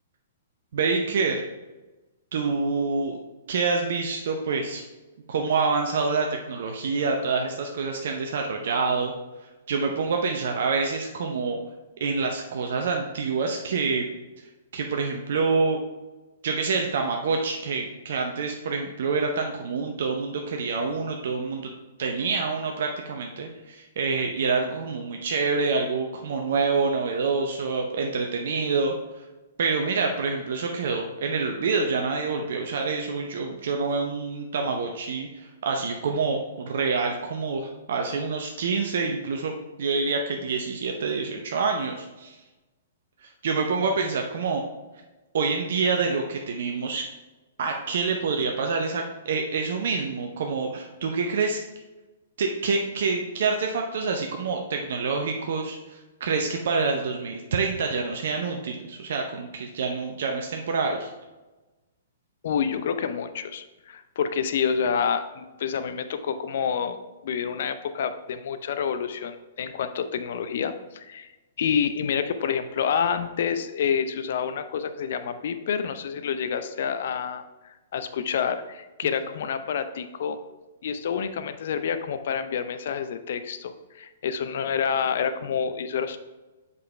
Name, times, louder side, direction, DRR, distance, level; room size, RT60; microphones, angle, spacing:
voice 1, 0.7-1.4 2.3-3.2 3.5-4.8 5.3-9.1 9.7-11.6 12.0-14.1 14.7-15.8 16.4-21.7 22.0-28.9 29.6-42.4 43.4-44.6 45.3-47.0 47.6-51.6 52.4-61.1, right 4 dB, 55° right, 2 dB, 0.7 m, -27 dB
voice 2, 62.4-71.3 71.6-77.4 77.9-80.4 80.8-83.7 84.0-86.2, left 7 dB, 55° left, 10 dB, 0.6 m, -28 dB
7.7 x 5.4 x 3.3 m, 1.1 s
figure-of-eight pair, 115°, 0 cm